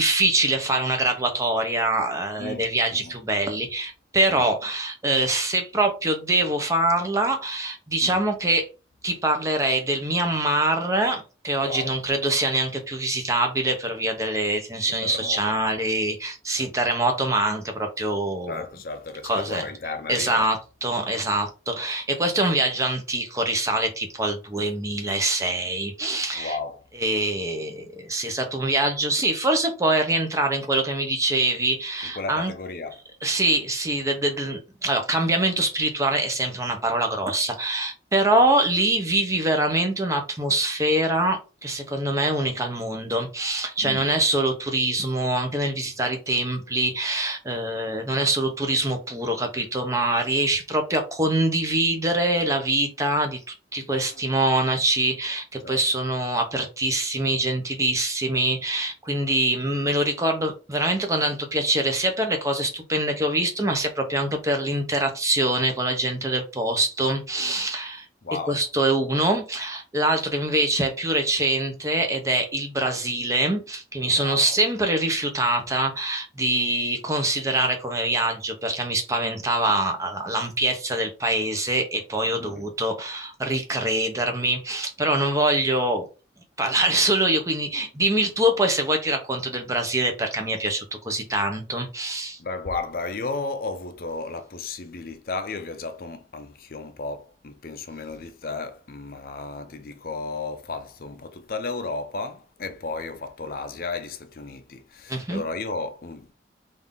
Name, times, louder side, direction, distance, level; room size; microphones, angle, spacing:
voice 1, 0.0-8.7 9.0-18.6 19.2-19.6 20.1-26.6 27.0-32.5 33.2-68.1 68.5-86.1 86.6-92.4 105.1-105.4, right 1 dB, 15° right, 0.7 m, -24 dB
voice 2, 11.6-12.0 14.9-15.4 16.6-16.7 18.5-20.5 26.3-26.8 32.0-33.0 38.3-38.4 43.8-44.1 54.0-54.2 54.5-54.7 55.6-55.8 68.2-68.6 74.0-74.6 82.4-82.7 92.4-106.3, left 3 dB, 50° left, 0.5 m, -34 dB
3.7 x 2.7 x 3.6 m
head